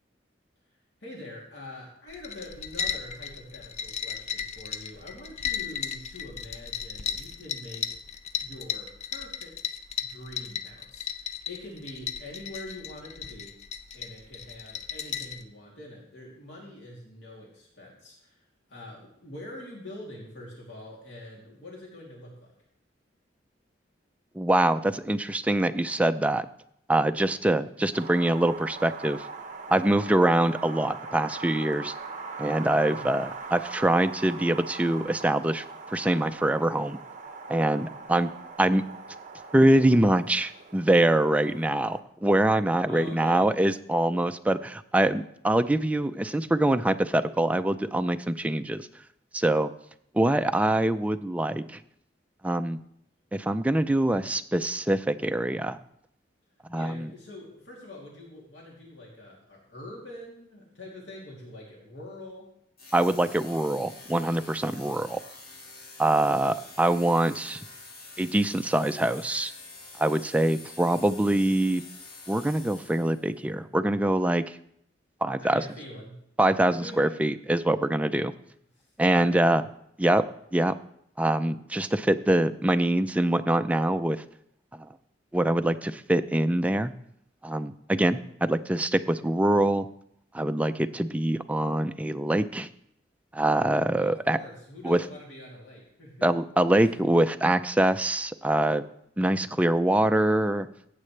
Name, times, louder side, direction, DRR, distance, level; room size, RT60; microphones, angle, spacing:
voice 1, 1.0-7.9 8.4-13.5 13.9-18.3 18.7-22.5 32.9-33.1 42.9-43.5 56.6-62.5 64.8-65.0 66.1-66.2 75.4-76.2 76.7-77.2 79.1-79.5 94.0-96.3 96.7-96.8, left 1 dB, 80° left, -3 dB, 2.9 m, -44 dB
sound 1, 2.1-15.4, left 7 dB, 40° left, 0.6 m, -35 dB
voice 2, 24.4-26.5 26.9-29.2 29.7-31.9 32.4-35.6 35.9-37.0 37.5-38.3 38.6-38.8 39.5-48.9 49.3-49.7 50.1-51.8 52.4-52.8 53.3-55.8 56.7-57.1 62.9-65.2 66.0-67.6 68.2-69.5 70.0-71.8 72.3-74.6 75.2-75.6 76.4-78.3 79.0-79.6 80.0-80.3 80.5-80.7 81.2-84.2 84.7-84.9 85.3-86.9 87.4-89.9 90.3-92.7 93.3-94.4 94.8-95.0 96.2-98.8 99.2-100.7, right 1 dB, 5° right, 9 dB, 0.4 m, -24 dB
Wind, 27.9-42.0, right 4 dB, 45° right, 1.0 m, -41 dB
sound 2, 62.8-73.3, left 3 dB, 55° left, 2.0 m, -47 dB
15.5 x 8.4 x 3.3 m, 0.73 s
head